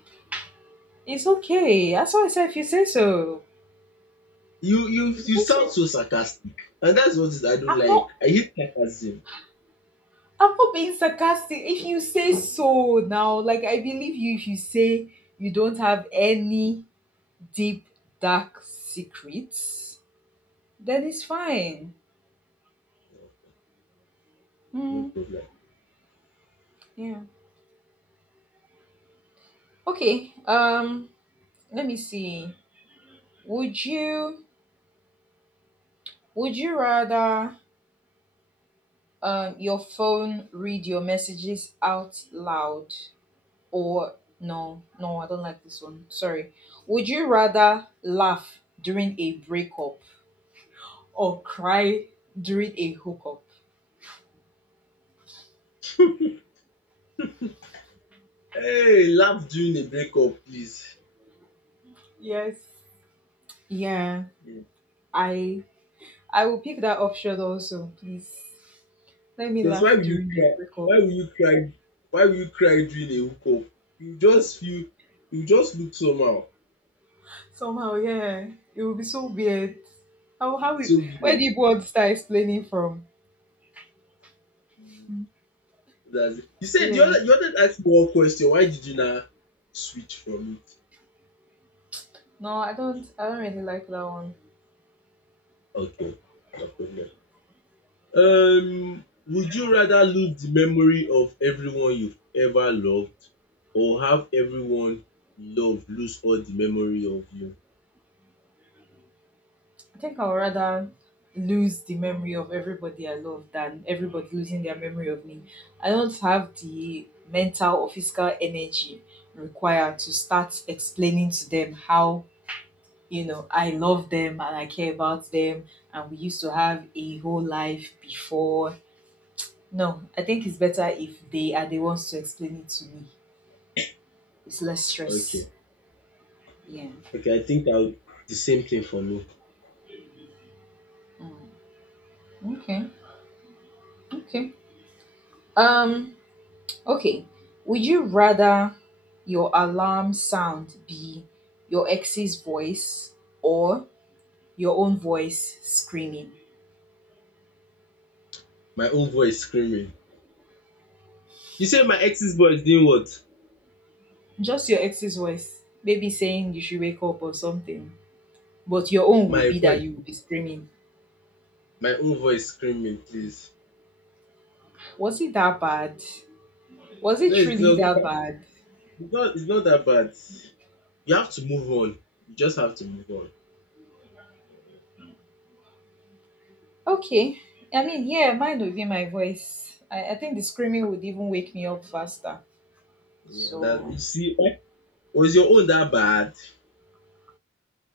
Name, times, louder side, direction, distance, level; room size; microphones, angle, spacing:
voice 1, 1.1-3.4 5.4-5.7 7.7-8.1 9.3-9.4 10.4-15.1 15.4-16.8 17.6-17.8 18.2-18.5 18.9-19.9 20.8-21.9 24.7-25.1 27.0-27.3 29.9-31.1 31.7-32.5 33.5-34.4 36.4-37.6 39.2-43.1 43.7-44.1 44.4-49.9 50.8-52.1 52.4-53.4 54.0-54.2 55.3-55.4 58.5-58.6 61.9-62.5 63.7-64.3 65.1-65.6 66.0-68.2 69.4-70.4 70.8-70.9 77.3-79.7 80.4-80.9 81.2-83.0 85.1-85.3 86.8-87.1 91.9-92.0 92.4-94.3 99.5-99.7 110.0-110.9 111.4-119.0 119.3-122.2 122.5-122.6 123.1-125.6 125.9-128.8 129.4-133.1 134.5-135.4 136.7-137.0 139.9-140.3 141.2-141.5 142.4-143.2 144.1-144.5 145.6-146.2 146.7-147.2 147.7-148.8 149.3-151.2 151.7-153.1 153.4-153.9 154.6-156.4 161.3-161.6 164.4-165.5 165.8-167.9 168.7-170.0 170.3-170.6 174.8-176.2 176.7-178.3 183.8-183.9 185.0-185.1 186.9-187.4 187.7-192.4 193.3-194.0, equal, 5° right, 1.6 m, -25 dB
voice 2, 4.6-6.3 6.8-9.2 24.9-25.4 55.8-56.4 57.2-57.5 58.5-60.9 64.5-64.6 69.6-70.6 70.8-71.7 72.1-73.6 74.0-74.8 75.3-76.4 80.8-81.4 86.1-89.2 89.7-90.6 95.7-96.1 96.5-97.1 98.1-99.0 99.3-103.1 103.7-105.0 105.4-107.5 133.8-133.9 135.1-135.4 137.1-139.2 158.8-159.9 161.6-163.2 169.3-169.8 171.8-173.5 177.3-178.1 179.0-180.5 181.1-181.9 182.4-183.3 193.3-194.5 195.1-196.5, left 2 dB, 65° left, 1.1 m, -21 dB
10.5 x 5.6 x 2.3 m
head